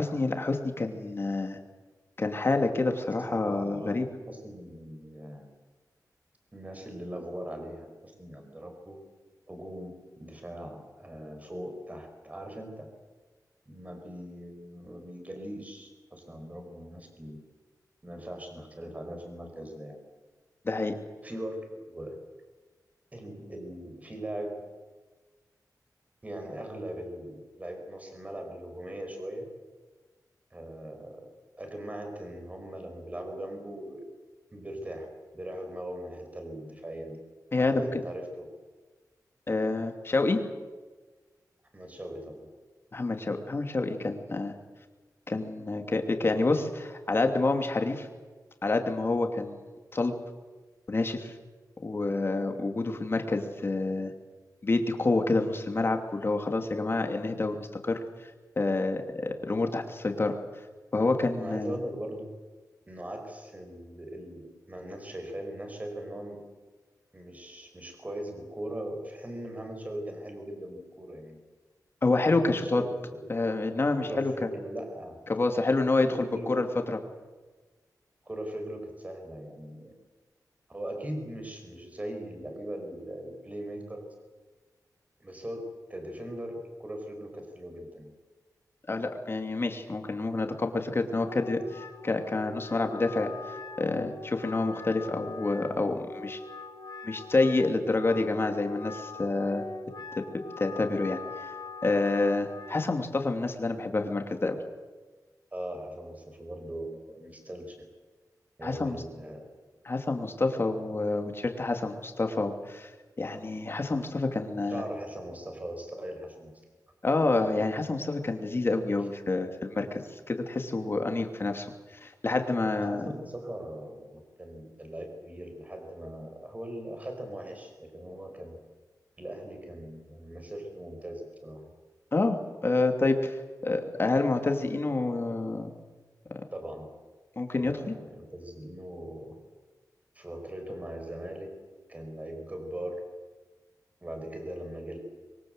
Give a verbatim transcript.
حسني لا حسني كان كان حالة كده بصراحة غريبة. حسني من الناس اللي لا غبار عليها. حسني عبد ربه هجوم دفاع، آه، فوق تحت، عارف انت. ما بي ما بيجليش. حسني عبد ربه من الناس اللي ما ينفعش نختلف عليها في المركز ده يعني. ده حقيقي. في برضه ال... ال... في لاعب، يعني أغلب لاعبين نص الملعب الهجومية شوية، آه، أجمعت إن هم لما بيلعبوا جنبه بيرتاحوا بيريحوا دماغهم من الحتة الدفاعية دي. يا ادم أنت كده. عرفته. آه شوقي. أحمد شوقي طبعا. محمد شوقي محمد شوقي كان آه كان آه كان كان- يعني بص، على قد ما هو مش حريف، على قد ما هو كان صلب وناشف، ووجوده في المركز آه بيدي قوة كده في نص الملعب، واللي هو خلاص يا جماعة نهدى ونستقر، آه الأمور تحت السيطرة. فهو كان أنا عايز أقول لك برضه إنه عكس ال... ال... ما الناس شايفاه. الناس شايفة إن هو مش مش كويس بالكورة، في حين إن محمد شوقي كان حلو جدا بالكورة يعني. هو حلو كشوطات، آه إنما مش كرة حلو في ك- رجله، لأ. كباصة. حلو إن هو كرة يدخل في بالكرة رجله لفترة. كرة في رجله كانت سهلة يعني. هو أكيد مش مش زي اللعيبة ال- البلاي ميكرز، بس هو كديفندر الكرة في رجله كانت حلوة جدا. أو لا يعني ماشي، ممكن ممكن نتقبل فكرة إن هو كد ك... كنص ملعب مدافع، آه، تشوف إن هو مختلف، أو أو مش مش سيء للدرجة دي يا جماعة زي ما الناس آه، بت... بتعتبره يعني. آه، حسن مصطفى من الناس اللي أنا بحبها في المركز ده أوي. اه، حسن مصطفى برضه نوستالجيا حسن يعني. مص... حسن مصطفى و... وتيشيرت حسن مصطفى و... يعني حسن مصطفى كان شعر حسن مصطفى وستايل حسن مصطفى. اه يعني حسن مصطفى كان لذيذ قوي قوي في في المركز كده، تحسه أنيق في نفسه لحد ما. حسن مصطفى كان كان لعيب كبير لحد ما هو ال- ختم وحش، لكن هو كان الأهلي كان مسيرته ممتازة بصراحة. اه آه، طيب. آه، هل معتز اينو آه، طبعا. ممكن يدخل؟ آه، معتز إنه في فترته مع الزمالك كان لعيب جبار، وبعد كده لما جه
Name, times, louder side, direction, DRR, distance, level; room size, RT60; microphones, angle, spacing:
voice 1, 0.0-1.6 2.2-4.1 20.6-20.9 37.5-37.9 39.5-40.4 42.9-44.5 45.3-48.1 48.6-49.6 49.9-50.1 50.9-51.3 51.8-54.1 54.6-58.0 58.6-60.4 60.9-61.8 72.0-72.8 73.3-74.3 75.3-77.0 88.9-93.3 93.8-96.4 97.0-99.6 100.1-101.2 101.8-104.6 108.6-109.0 109.8-112.9 113.2-114.8 117.0-121.7 122.0-123.1 132.1-132.4 132.6-133.3 133.6-135.7 137.4-137.9, left 3 dB, 35° left, 5 dB, 2.7 m, -28 dB
voice 2, 3.3-5.5 6.5-9.0 9.5-12.9 13.7-17.4 18.0-20.0 20.8-20.9 21.2-22.2 23.1-24.6 26.2-29.5 30.5-31.3 31.6-34.0 34.5-37.2 37.6-38.5 41.7-42.5 61.4-62.4 62.9-66.4 67.1-71.4 72.4-73.3 74.0-75.2 76.0-76.6 78.2-79.9 80.7-84.1 85.2-88.1 105.5-107.8 108.6-109.4 114.7-116.5 122.8-128.6 129.2-131.7 136.5-136.9 137.6-139.4 140.1-141.5 141.9-143.0 144.0-145.0, right 1 dB, 20° right, 4 dB, 5.4 m, -40 dB
Wind instrument woodwind instrument, 91.2-102.9, left 3 dB, 85° left, 2.5 m, -42 dB
25.5 x 23.5 x 8.0 m, 1.3 s
wide cardioid pair, 150°, 7 cm